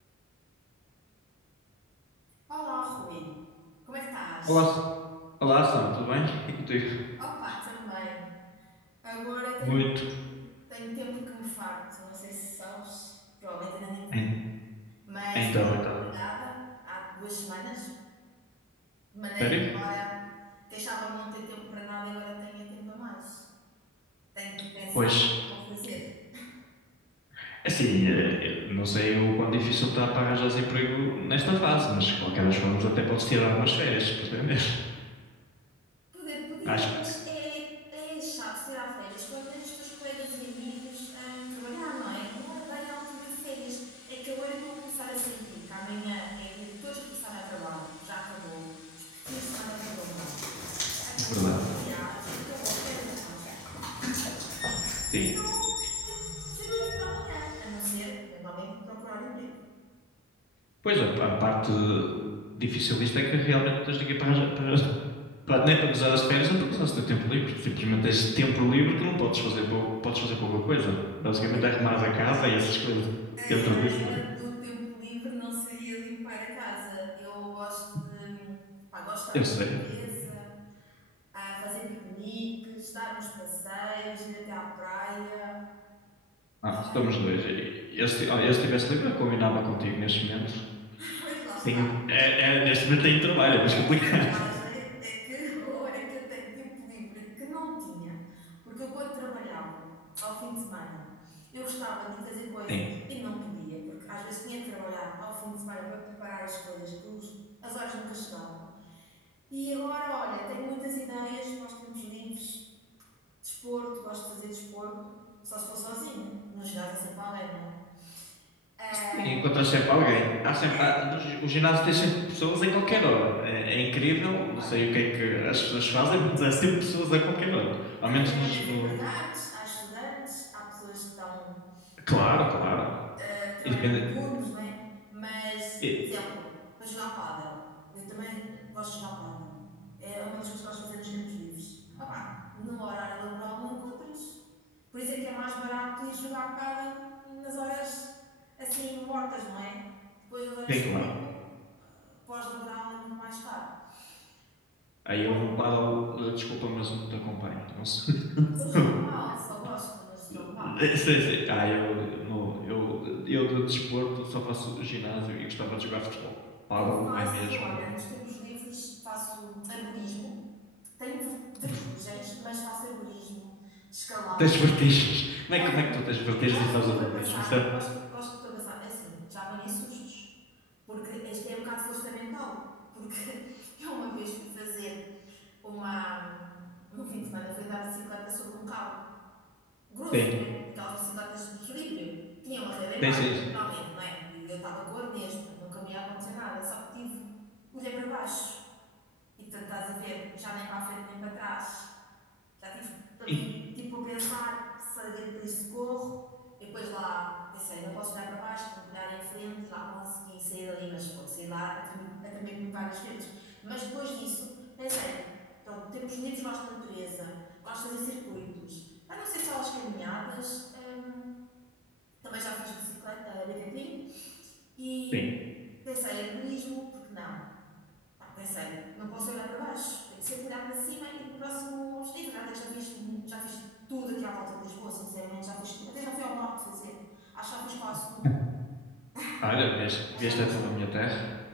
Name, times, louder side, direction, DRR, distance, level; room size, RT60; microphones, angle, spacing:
voice 1, 2.5-3.4 3.9-4.6 7.2-8.4 9.0-9.8 10.2-10.4 10.7-14.3 15.1-15.5 16.1-17.9 19.1-20.2 20.7-23.4 24.3-25.2 25.5-26.6 36.1-48.7 49.1-50.6 51.0-53.6 53.9-54.4 55.1-59.5 71.5-71.6 73.4-78.6 78.9-81.0 81.3-85.6 86.7-87.2 91.0-91.9 93.6-107.3 107.6-109.1 109.5-112.6 113.4-115.2 115.4-118.4 118.8-119.5 120.7-121.0 124.5-124.9 128.0-132.7 133.2-134.8 135.1-137.6 137.9-144.4 144.9-148.1 148.6-149.8 150.3-151.4 151.8-154.3 155.3-155.4 158.6-160.8 166.8-170.4 171.0-174.5 175.6-176.0 176.5-180.3 180.9-182.6 182.9-189.0 189.9-197.3 197.7-198.6 199.4-201.9 202.6-206.1 206.6-215.3 215.6-218.8 219.1-221.3 222.2-225.5 225.8-227.5 228.2-233.6 233.9-238.3 239.1-239.4 240.1-240.8, right 1 dB, 20° right, -9 dB, 2.9 m, -38 dB
voice 2, 4.5-4.8 5.4-7.0 9.6-9.9 14.1-14.3 15.3-16.0 19.4-19.6 24.9-25.3 27.3-35.0 36.6-36.8 51.3-51.6 55.1-55.3 60.8-62.2 62.5-64.9 65.5-73.1 73.5-74.2 79.3-79.8 86.6-90.6 91.0-91.3 91.6-94.3 102.7-102.8 119.1-128.9 132.1-133.0 133.6-134.0 135.8-135.9 150.7-151.1 155.0-158.0 158.4-158.9 160.3-166.3 166.7-167.9 171.6-171.8 174.4-177.6 190.1-190.3 193.0-193.4 203.3-203.4 225.1-225.2 238.2-238.3 239.4-241.3, left 1 dB, 50° left, -1 dB, 1.6 m, -26 dB
sound 1, 39.1-58.1, left 4 dB, 85° left, 1.1 m, -42 dB
sound 2, 49.2-55.1, equal, 15° left, 2.8 m, -37 dB
8.9 x 7.0 x 4.2 m, 1.5 s
head